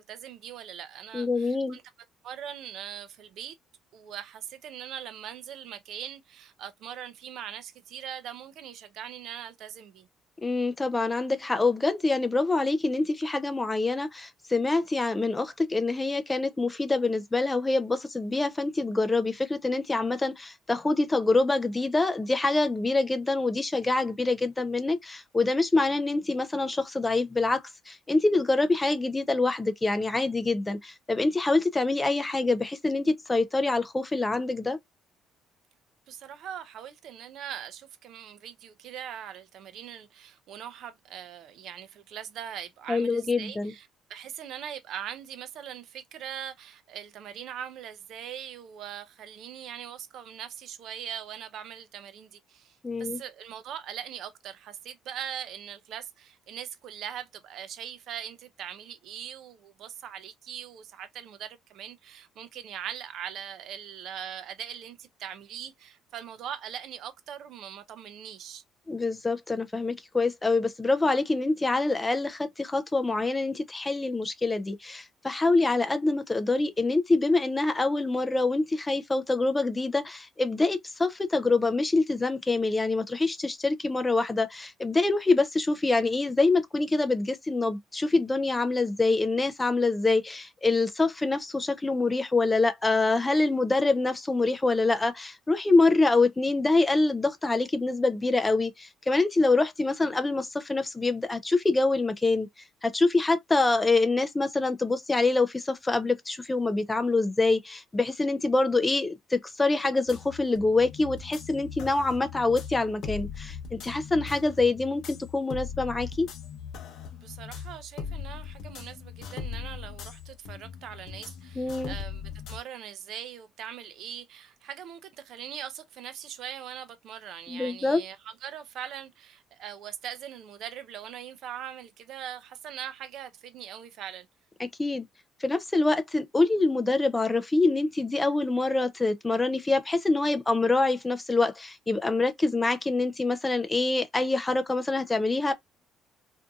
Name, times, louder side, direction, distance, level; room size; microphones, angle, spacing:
voice 1, 0.0-1.8 2.2-3.6 3.9-10.1 36.1-68.6 117.2-122.2 122.5-134.3, right 9 dB, 55° right, 0.5 m, -41 dB
voice 2, 1.1-1.8 10.4-34.8 42.9-43.7 52.8-53.2 68.9-102.5 102.8-116.3 121.6-122.0 127.5-128.0 134.6-135.0 135.4-145.5, left 3 dB, 10° left, 0.4 m, -25 dB
sound 1, 110.1-122.6, left 7 dB, 55° left, 0.7 m, -40 dB
2.6 x 2.5 x 2.3 m
cardioid pair, 165°, 0 cm